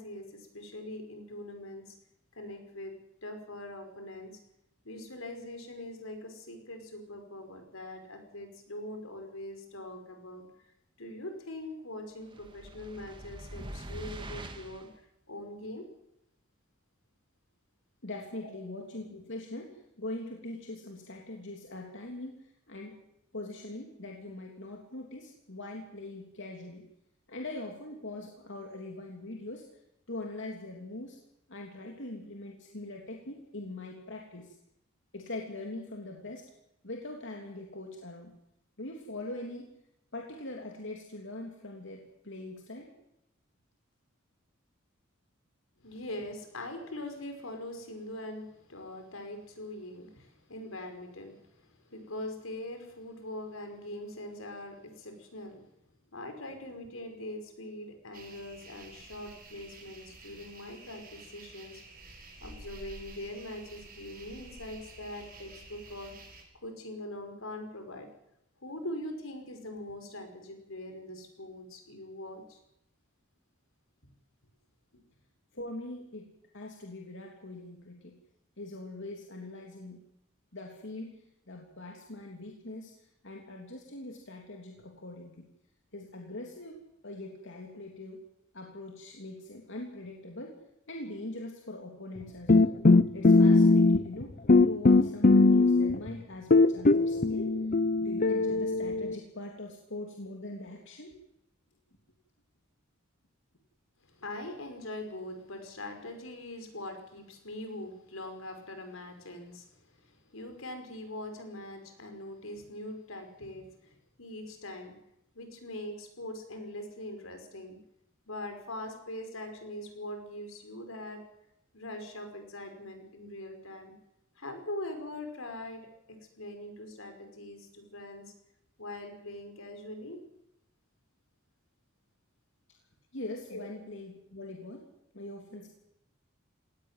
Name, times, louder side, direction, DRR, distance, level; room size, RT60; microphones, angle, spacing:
voice 1, 0.0-2.0 2.3-4.3 4.8-10.5 11.0-15.9 18.4-18.5 45.8-55.7 56.1-61.8 62.4-66.2 66.6-68.1 68.6-72.6 104.1-115.0 115.3-117.8 118.3-121.2 121.7-123.9 124.4-128.3 128.8-130.2 133.5-133.7, left 1 dB, 80° left, 6 dB, 5.4 m, -42 dB
sound 1, 12.3-14.9, right 1 dB, 25° right, 2.2 m, -43 dB
voice 2, 18.0-23.0 23.3-26.8 27.3-29.6 30.1-31.2 31.5-34.6 35.1-36.5 36.8-38.3 38.8-39.7 40.1-42.9 75.5-78.2 78.6-80.0 80.5-85.5 85.9-88.2 88.5-90.6 90.9-92.7 93.1-94.4 94.6-97.6 98.0-101.1 132.7-132.8 133.1-134.9 135.1-135.7, left 2 dB, 60° left, 1 dB, 3.2 m, -42 dB
sound 2, 58.1-66.4, right 2 dB, 45° right, 6.1 m, -50 dB
sound 3, 92.5-94.2 94.5-96.1 96.5-99.2, left 3 dB, 45° left, 0.7 m, -21 dB
18.5 x 16.5 x 9.2 m, 0.79 s
head